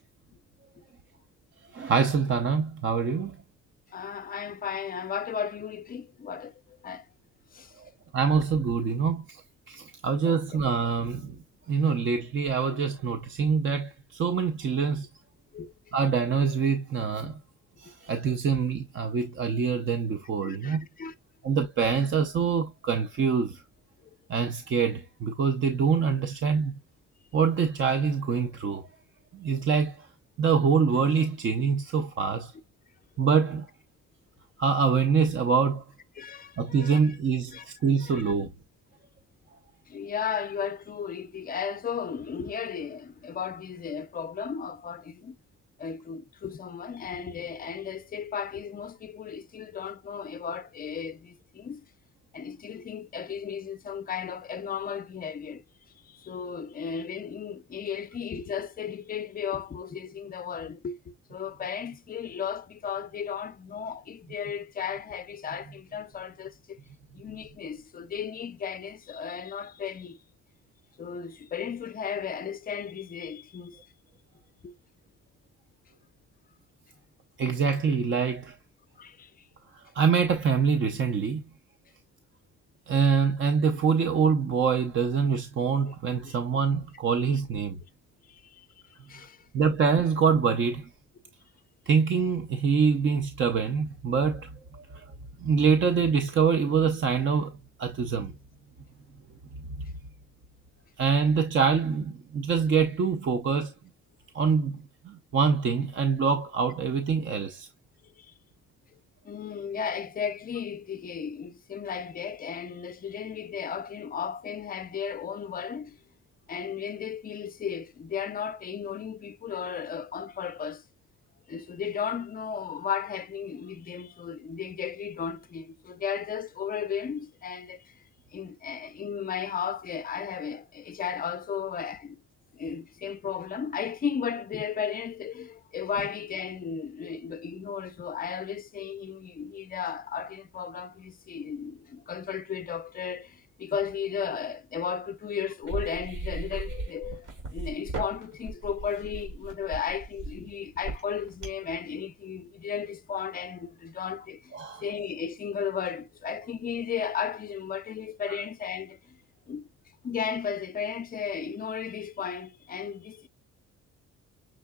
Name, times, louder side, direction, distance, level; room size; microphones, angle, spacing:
voice 1, 1.7-3.4 7.8-7.9 8.1-9.4 9.7-11.4 11.7-15.1 15.9-17.4 17.8-20.9 21.4-23.6 24.3-26.8 27.3-28.8 29.3-30.1 30.4-32.5 33.2-33.7 34.6-35.8 36.6-38.5 77.4-78.5 79.9-81.4 82.9-87.8 89.5-90.9 91.9-95.0 95.4-98.3 99.8-99.9 101.0-103.7 104.3-104.8 105.0-107.7 154.5-154.8, right 6 dB, 40° right, 0.6 m, -25 dB
voice 2, 3.9-6.5 6.8-7.0 7.6-7.7 10.2-10.4 12.7-12.8 15.5-15.7 20.4-21.1 36.2-37.0 37.5-37.6 38.0-38.5 39.9-45.3 45.8-51.8 52.3-55.6 56.2-61.0 61.3-66.8 67.2-70.2 71.0-73.8 74.6-74.7 79.0-79.1 86.2-86.4 89.1-89.3 109.3-115.9 116.5-120.8 121.5-127.8 128.3-132.2 132.6-143.3 143.6-147.2 147.5-154.4 154.8-159.0 159.5-159.7 160.0-163.3, left 7 dB, 30° left, 0.5 m, -34 dB
sound 1, 145.7-151.7, right 2 dB, 75° right, 3.0 m, -36 dB
6.3 x 3.7 x 2.3 m
cardioid pair, 155°, 30 cm